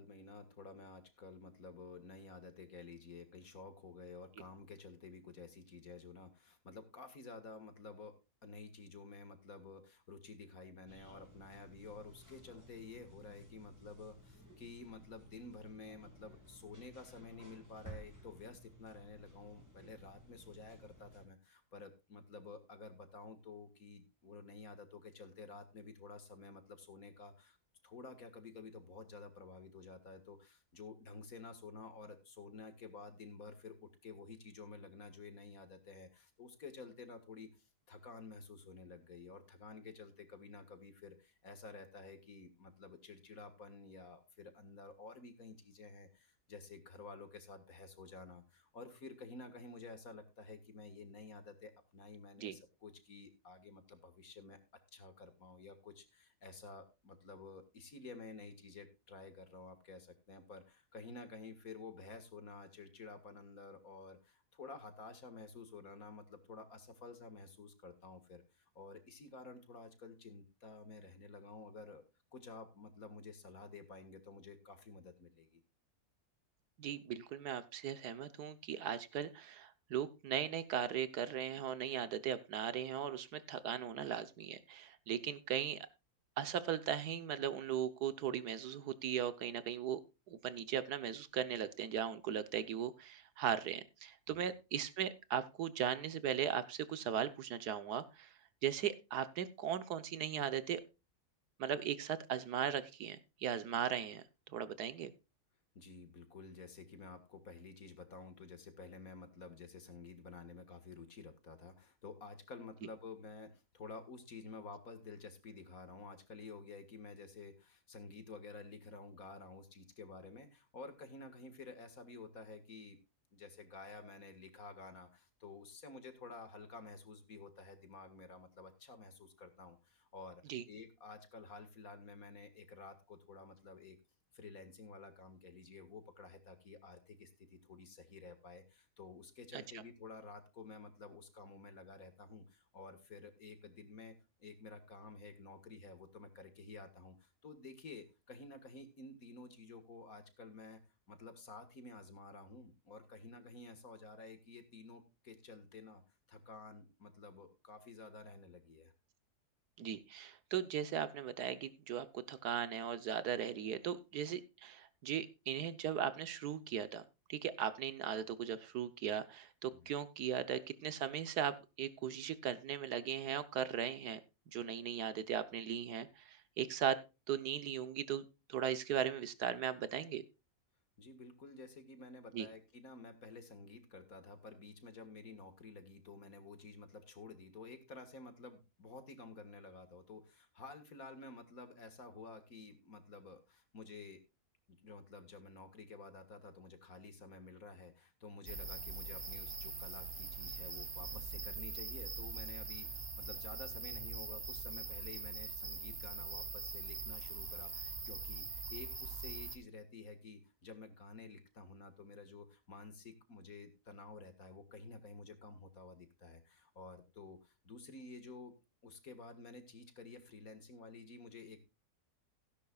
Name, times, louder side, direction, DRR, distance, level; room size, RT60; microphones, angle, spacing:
voice 1, 0.0-8.2 8.4-27.6 27.8-54.6 54.9-72.0 72.3-75.6 94.3-94.4 105.8-123.0 123.3-134.0 134.3-144.1 144.4-150.8 151.1-156.0 156.3-158.9 169.7-169.9 181.0-194.2 194.8-218.5 218.8-221.6, left 4 dB, 65° left, 10 dB, 2.3 m, -52 dB
sound 1, 10.9-21.2, right 1 dB, 10° right, 4.1 m, -58 dB
voice 2, 76.8-85.9 86.4-90.0 90.3-98.3 98.6-100.8 101.6-105.1 130.5-130.6 139.5-139.6 159.8-167.0 167.3-174.2 174.5-177.0 177.3-180.2 182.3-182.5, right 9 dB, 85° right, 14 dB, 1.6 m, -38 dB
sound 2, 198.5-209.6, right 4 dB, 40° right, 1.8 m, -43 dB
16.5 x 10.5 x 2.4 m, 0.27 s
omnidirectional pair, 1.6 m